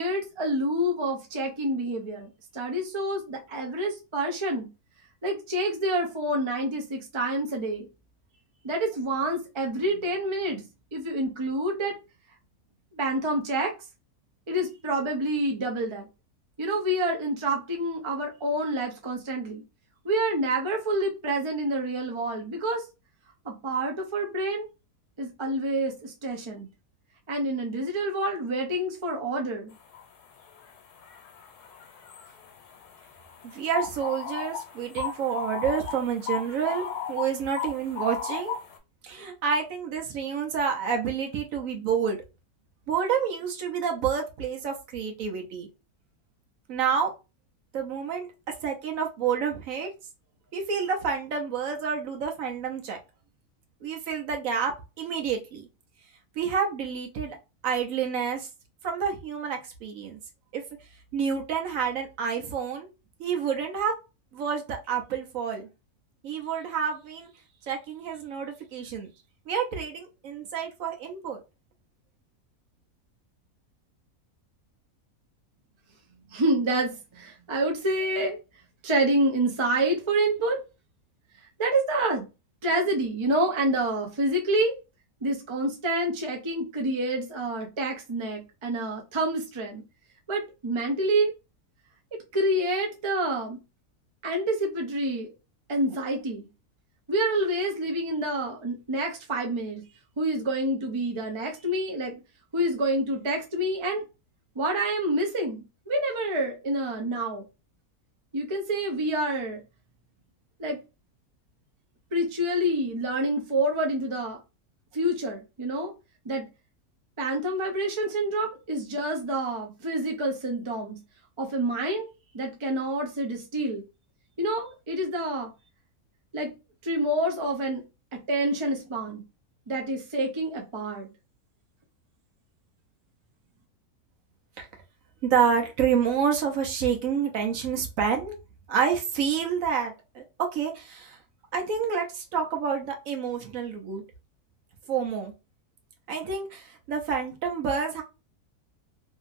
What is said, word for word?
creates a loop of check-in behavior. Study shows the average person like checks their phone ninety-six times a day. That is once every ten minutes. If you include that Phantom checks, it is probably double that. You know, we are interrupting our own lives constantly. We are never fully present in the real world because a part of our brain is always stationed. And in a digital world, waiting for order. We are soldiers waiting for orders from a general who is not even watching. I think this ruins our ability to be bold. Boredom used to be the birthplace of creativity. Now, the moment a second of boredom hits, we feel the phantom buzz or do the phantom check. We fill the gap immediately. We have deleted idleness from the human experience. If Newton had an iPhone, he wouldn't have watched the apple fall. He would have been checking his notifications. We are trading insight for input. That's, I would say, trading insight for input. That is the tragedy, you know, and uh, physically, this constant checking creates a tax neck and a thumb strain. But mentally, it creates the anticipatory anxiety. We are always living in the next five minutes. Who is going to be the next me? Like, who is going to text me? And what I am missing? We never in a now. You can say we are like spiritually learning forward into the future, you know, that phantom vibration syndrome is just the physical symptoms of a mind that cannot sit still. You know, it is the like tremors of an attention span that is shaking apart. The remorse of a shaking attention span. I feel that. Okay, I think let's talk about the emotional root. FOMO. I think the phantom buzz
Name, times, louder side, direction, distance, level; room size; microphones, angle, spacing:
voice 1, 0.0-4.7 5.2-7.9 8.6-10.6 10.9-12.0 12.9-13.7 14.5-16.1 16.6-19.6 20.0-22.8 23.4-24.7 25.2-26.7 27.3-29.7 76.3-78.4 78.8-80.6 81.6-82.2 82.6-84.7 85.2-89.8 90.3-91.3 92.3-93.6 94.2-95.3 95.7-96.5 97.1-99.8 100.2-102.2 102.5-104.0 104.6-107.4 108.3-109.6 110.6-110.8 112.1-114.4 114.9-115.9 116.2-116.5 117.2-121.0 121.4-122.1 122.3-123.8 124.4-125.5 126.3-126.5 126.8-127.8 128.1-129.2 129.7-131.1, right 1 dB, 40° right, 0.4 m, -28 dB
sound 1, 29.9-30.0 30.4-38.8, left 8 dB, 90° left, 1.2 m, -36 dB
voice 2, 33.4-38.5 39.0-42.2 42.9-45.7 46.7-47.1 47.7-48.3 48.6-49.9 50.5-53.0 53.8-55.7 56.4-57.4 57.6-58.5 58.8-60.2 60.5-60.6 61.1-62.9 63.2-63.9 64.3-65.7 66.2-67.3 67.7-69.1 69.5-71.4 134.6-134.7 135.2-138.4 138.7-141.2 141.5-144.0 144.9-145.3 146.1-148.0, right 7 dB, 65° right, 1.0 m, -28 dB
2.9 x 2.6 x 2.4 m
omnidirectional pair, 1.6 m